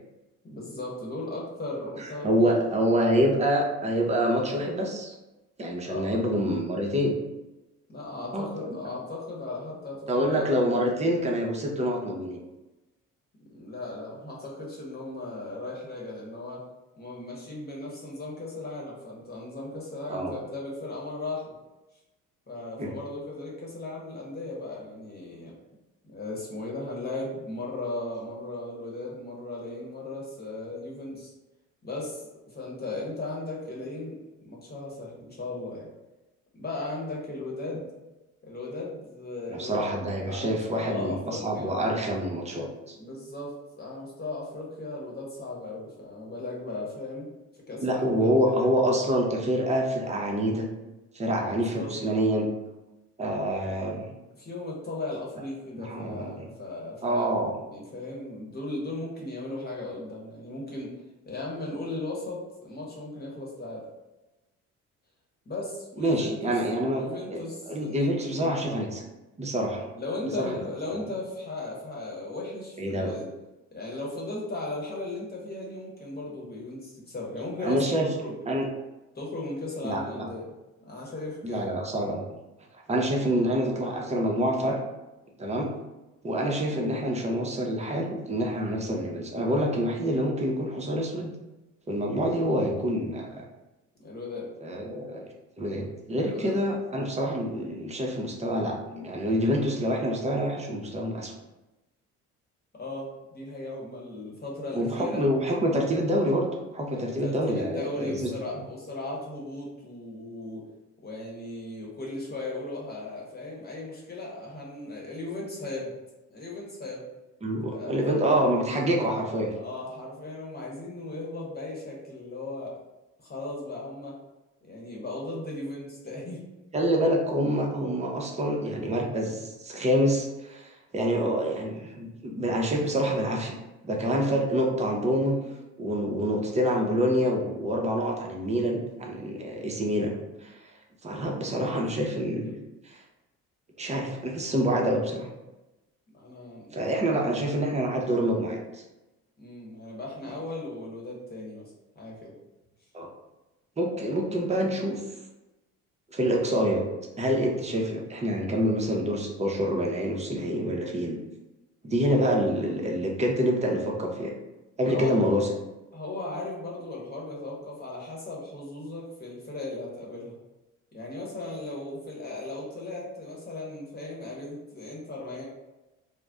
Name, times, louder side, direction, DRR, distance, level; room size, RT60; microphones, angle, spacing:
voice 1, 0.4-3.3 5.8-6.2 7.9-10.5 13.5-16.6 17.0-21.5 22.5-25.5 26.0-31.3 31.8-35.9 36.5-37.9 38.4-39.9 40.2-41.8 42.9-47.3 47.7-48.7 51.5-51.9 54.4-57.3 57.7-60.9 61.3-63.9 65.5-66.6 67.0-68.8 69.9-73.3 73.7-78.4 79.1-80.5 80.8-81.7 94.0-94.5 96.2-96.7 102.7-105.2 106.9-110.6 111.0-116.0 116.3-117.1 117.6-118.4 119.6-122.7 123.2-124.1 124.6-126.4 135.4-135.5 141.3-141.7 142.2-142.3 146.1-147.5 149.4-152.3 153.9-154.3 164.8-165.1 165.9-170.4 170.9-175.4, left 2 dB, 30° left, -3 dB, 1.1 m, -37 dB
voice 2, 2.2-5.1 5.6-7.2 8.3-8.7 10.1-12.4 20.1-20.4 22.8-22.9 39.5-43.0 47.8-50.7 51.1-52.5 53.2-54.1 55.7-56.4 57.0-57.5 66.0-67.0 67.3-67.4 67.7-69.0 69.4-69.9 70.4-70.5 72.8-73.1 77.6-78.1 78.4-78.7 79.8-80.3 81.4-82.3 82.9-84.8 85.4-85.7 86.2-91.3 91.9-93.4 94.6-95.2 95.6-101.3 104.7-108.3 117.4-119.5 126.7-133.5 133.8-135.4 135.8-140.1 140.4-140.5 141.0-142.6 142.8-143.0 143.8-145.3 146.7-148.8 152.9-153.1 153.8-155.0 156.1-156.9 157.2-161.2 161.8-164.3 164.8-165.5, equal, 20° right, 0 dB, 0.6 m, -26 dB
2.4 x 2.1 x 3.4 m, 1.0 s
supercardioid pair, 70°, 33 cm